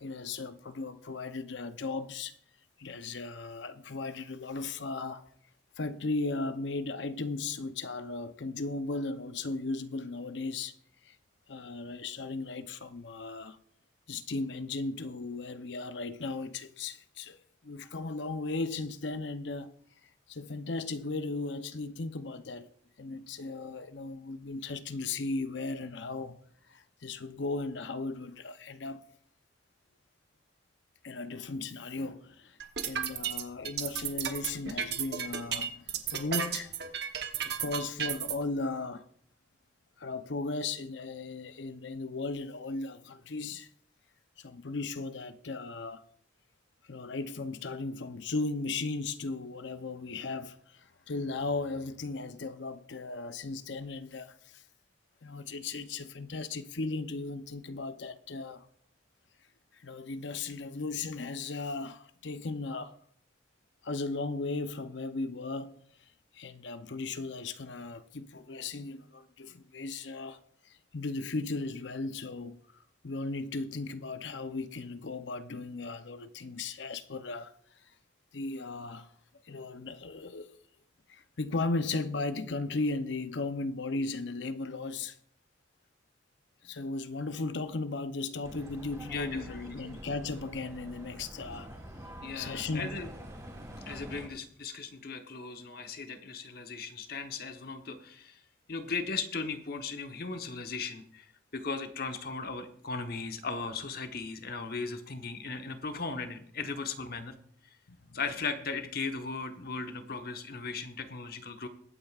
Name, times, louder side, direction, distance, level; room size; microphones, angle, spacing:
voice 1, 0.0-2.4 2.8-5.2 5.8-10.7 11.0-11.2 11.5-13.6 14.1-17.4 17.6-19.7 20.3-22.7 23.0-26.4 26.7-29.1 31.0-32.6 32.8-36.8 37.4-39.0 40.0-43.7 44.4-46.0 46.9-54.6 55.2-58.6 59.8-63.0 63.8-65.8 66.3-70.4 70.6-72.6 73.0-77.5 78.3-79.1 79.4-80.5 81.1-85.2 86.6-91.7 92.4-93.0 107.9-108.2, left 3 dB, 70° left, 0.7 m, -36 dB
sound 1, 32.6-38.3, right 8 dB, 60° right, 1.1 m, -33 dB
sound 2, 88.4-94.3, equal, 20° right, 2.1 m, -46 dB
voice 2, 89.1-89.6 92.2-93.1 93.9-98.4 98.7-101.3 101.5-107.3 108.1-111.7, left 4 dB, 55° left, 1.1 m, -37 dB
22.0 x 8.9 x 2.4 m
head